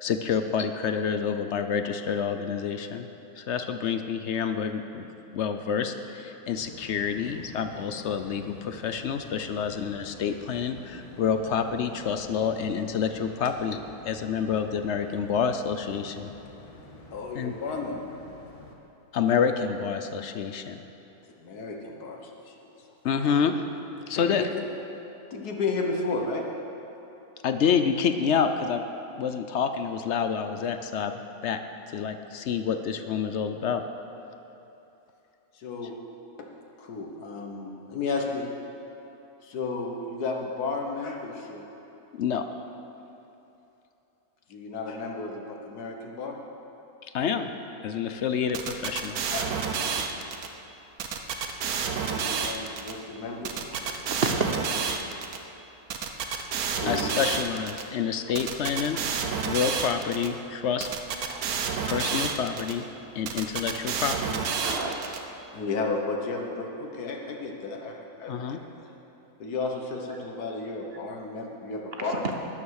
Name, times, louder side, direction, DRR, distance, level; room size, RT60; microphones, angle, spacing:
voice 1, 0.0-3.1 3.4-16.3 17.3-17.5 19.1-20.8 23.0-23.6 24.1-24.4 27.4-28.8 29.2-31.1 31.4-31.6 31.9-33.8 42.1-42.4 47.0-47.5 47.8-49.2 52.2-52.3 56.9-59.0 59.4-60.9 61.8-62.8 63.1-64.5 68.3-68.6, left 7 dB, 60° left, 8 dB, 0.8 m, -28 dB
sound 1, 6.6-18.8, left 1 dB, 25° left, 1.0 m, -48 dB
voice 2, 17.1-18.2 21.4-23.0 24.1-24.5 25.3-26.5 35.5-35.9 36.4-36.5 36.8-38.4 39.4-41.6 44.5-46.4 49.3-49.5 52.0-54.0 56.8-57.1 65.5-69.0 69.4-72.4, left 3 dB, 85° left, 1 dB, 1.7 m, -33 dB
sound 2, 48.5-50.5 51.0-52.9 53.5-55.4 55.9-57.8 58.4-60.3 60.8-62.7 63.3-65.2, right 6 dB, 75° right, 1.3 m, -30 dB
voice 3, 53.8-54.5 61.3-61.4 62.0-62.2 63.7-63.8 64.6-65.2 72.0-72.3, right 4 dB, 50° right, 4 dB, 0.8 m, -31 dB
11.5 x 9.9 x 6.5 m, 3.0 s
omnidirectional pair, 1.6 m